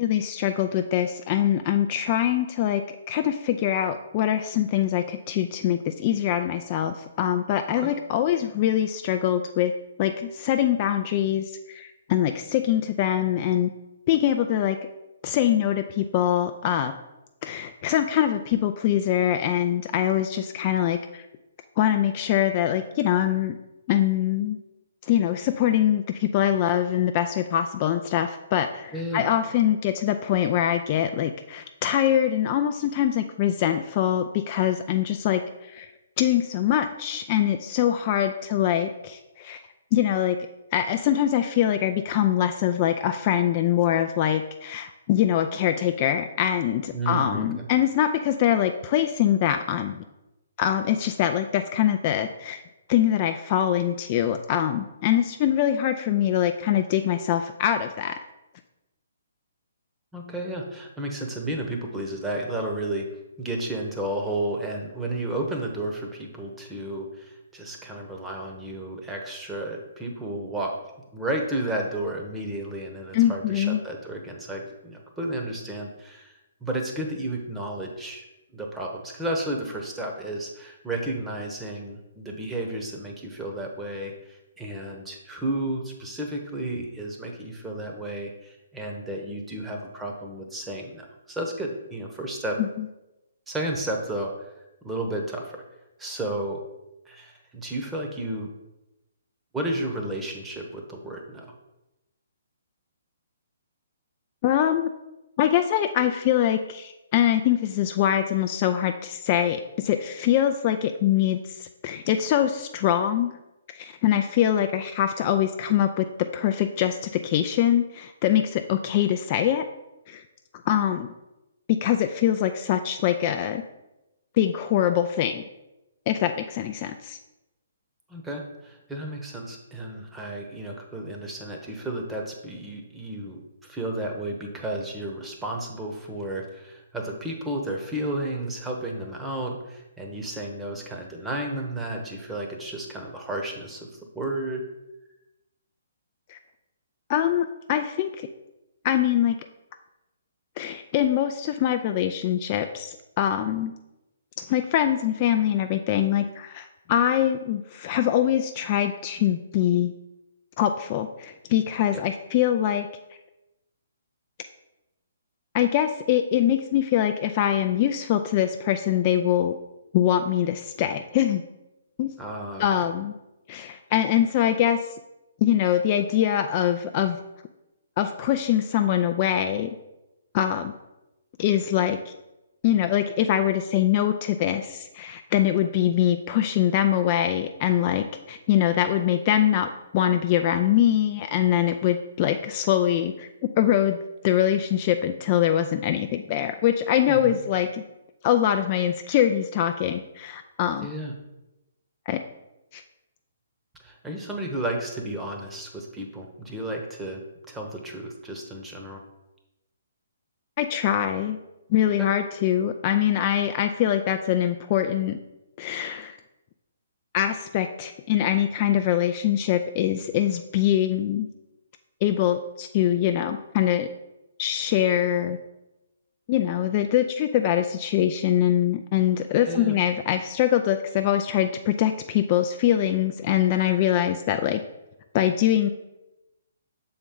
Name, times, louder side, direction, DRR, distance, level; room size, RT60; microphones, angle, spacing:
voice 1, 0.0-2.8 3.1-9.7 10.0-13.7 14.1-14.8 15.2-17.0 17.4-21.2 21.8-23.6 23.9-24.6 25.1-35.4 35.7-35.9 36.2-39.6 39.9-40.4 40.7-50.0 50.6-52.6 52.9-58.2 73.1-73.8 92.8-92.9 104.4-104.9 105.4-113.3 113.8-119.6 120.1-120.2 120.7-121.1 121.7-123.6 124.4-125.4 126.1-127.2 146.3-146.4 147.1-148.3 148.8-149.4 150.6-153.7 154.4-159.9 160.6-162.9 165.5-169.5 169.9-171.4 172.0-172.1 172.6-173.1 173.5-174.8 175.4-177.2 178.0-179.7 180.3-180.7 181.4-182.1 182.6-193.3 193.6-194.0 194.2-197.8 198.2-200.9 202.1-202.2 202.7-202.8 210.6-211.4 211.7-215.2 215.6-216.2 217.1-221.3 222.0-223.9 224.4-225.4 226.3-234.6 235.1-235.7, left 11 dB, 35° left, 7 dB, 0.3 m, -23 dB
voice 2, 28.9-29.2 46.9-47.7 60.1-63.1 63.4-70.7 71.1-78.2 78.5-92.6 93.5-94.5 94.8-95.6 96.0-96.6 97.1-98.5 99.5-101.5 128.1-143.9 144.1-144.6 161.9-162.0 172.2-172.9 197.1-197.4 200.8-201.1 203.8-207.2 207.5-209.0 212.0-212.1 229.4-229.8, right 1 dB, 10° right, 1 dB, 0.9 m, -32 dB
6.8 x 4.3 x 3.7 m, 0.96 s
figure-of-eight pair, 130°, 0 cm